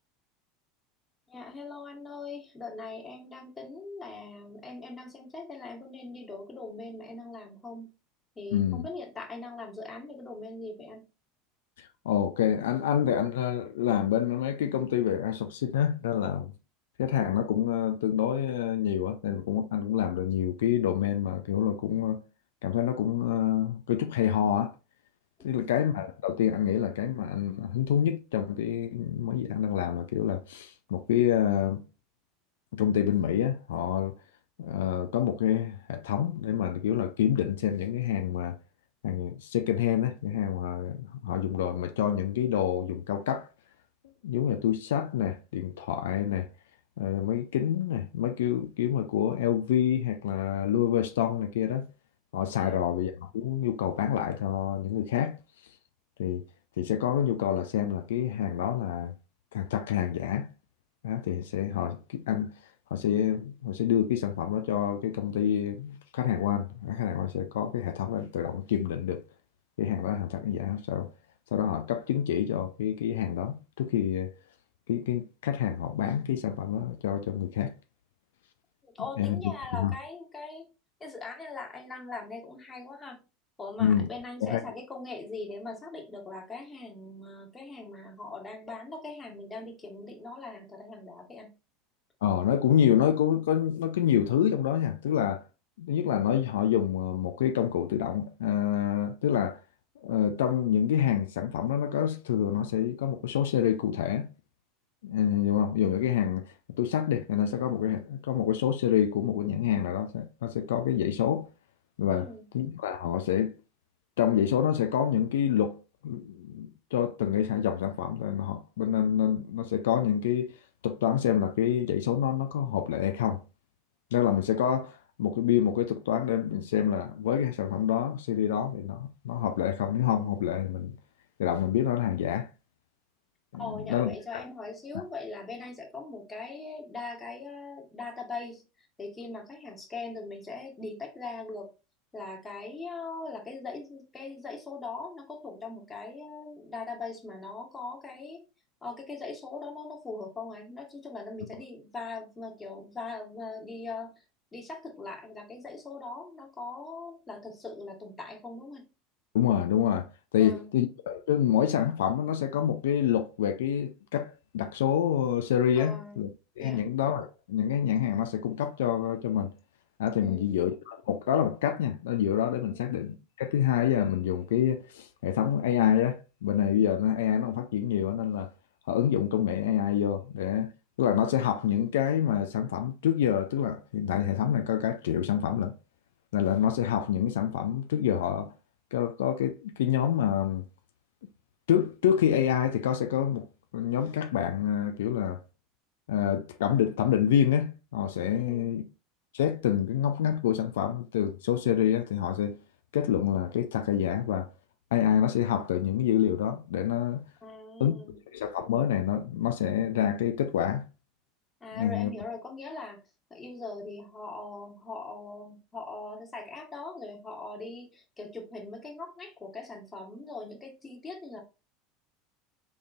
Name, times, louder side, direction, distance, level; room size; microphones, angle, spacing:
voice 1, 1.3-7.9 8.4-11.0 25.4-25.7 52.6-52.8 78.8-80.6 81.0-83.2 83.6-91.5 112.2-112.5 133.6-141.7 142.1-148.4 148.8-154.2 154.5-158.9 160.3-160.7 165.8-166.2 166.6-166.9 170.2-170.5 172.7-172.8 198.3-198.7 207.4-208.2 211.6-213.0 213.3-221.4, left 3 dB, 20° left, 1.3 m, -41 dB
voice 2, 8.5-8.9 11.8-16.5 17.0-22.2 22.6-24.7 25.4-31.8 32.7-34.1 34.6-38.6 39.0-43.5 44.2-46.5 47.0-51.9 52.3-55.4 56.2-56.4 56.8-59.2 59.5-60.5 61.0-62.5 62.9-69.2 69.8-71.1 71.5-74.3 74.9-77.7 79.2-79.4 79.8-79.9 83.8-84.1 84.4-84.6 92.2-95.4 95.8-99.6 100.0-104.3 105.0-106.4 106.8-111.5 112.0-112.3 112.5-113.5 114.2-115.8 116.0-120.5 120.8-123.4 124.1-131.0 131.4-132.5 133.5-134.4 159.3-166.3 166.6-169.5 170.0-178.5 178.9-180.7 181.0-185.7 186.3-188.5 188.9-190.6 191.7-193.5 193.7-195.4 196.1-198.8 199.3-202.6 202.9-204.5 204.9-207.2 207.8-207.9 208.3-210.9 211.7-212.1, left 10 dB, 80° left, 0.3 m, -27 dB
4.0 x 3.6 x 2.4 m
hypercardioid pair, 90°, 0 cm